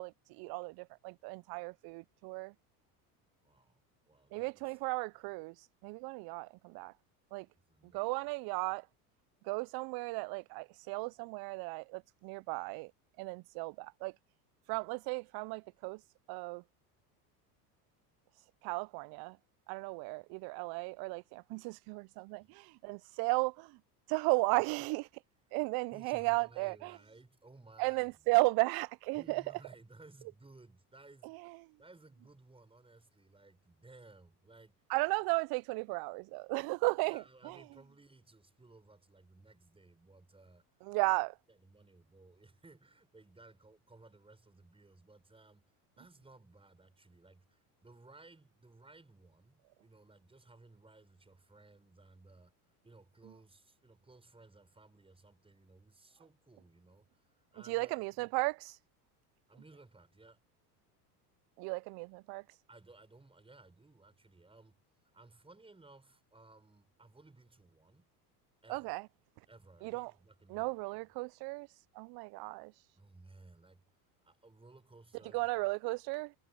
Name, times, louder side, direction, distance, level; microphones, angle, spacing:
voice 1, 0.0-2.5 4.3-5.5 5.8-6.9 7.3-7.5 7.9-8.8 9.5-12.9 13.2-14.1 14.7-16.0 16.3-16.6 18.6-19.4 19.7-23.8 24.1-25.1 25.5-27.0 27.8-29.4 31.2-31.4 34.9-37.6 40.8-41.3 57.7-58.8 61.6-62.4 68.7-69.0 69.8-70.1 70.5-71.7 72.0-72.7 75.3-76.3, right 27 dB, 50° right, 0.6 m, -35 dB
voice 2, 3.4-4.8 7.6-8.0 22.4-22.5 25.5-25.6 25.9-28.3 29.1-31.4 31.8-34.8 37.1-41.2 41.5-52.5 52.8-58.3 59.5-60.4 62.7-64.8 65.1-68.1 68.6-69.0 69.5-71.1 73.0-73.8 74.2-75.6, right 3 dB, 10° right, 5.8 m, -59 dB
hypercardioid pair, 90°, 46 cm